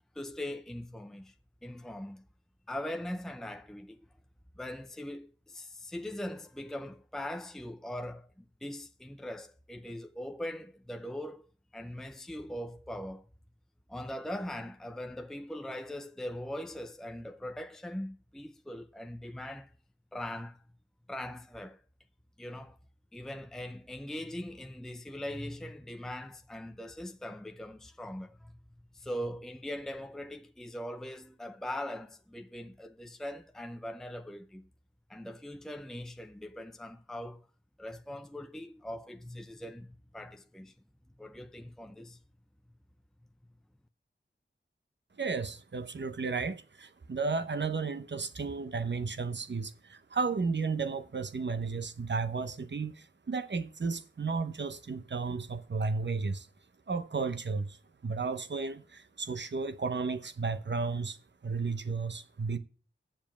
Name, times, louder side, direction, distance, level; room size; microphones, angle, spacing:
voice 1, 0.2-1.3 1.6-2.2 2.7-4.0 4.6-11.5 11.7-13.2 13.9-19.7 20.1-20.6 21.1-21.8 22.4-22.8 23.1-28.5 28.9-34.6 35.1-37.5 37.8-40.7 41.2-42.2, left 1 dB, ahead, 0.6 m, -41 dB
voice 2, 45.2-56.5 56.9-57.8 58.0-61.2 61.4-62.6, right 4 dB, 60° right, 0.9 m, -33 dB
7.4 x 7.2 x 7.3 m
wide cardioid pair, 65°, 21 cm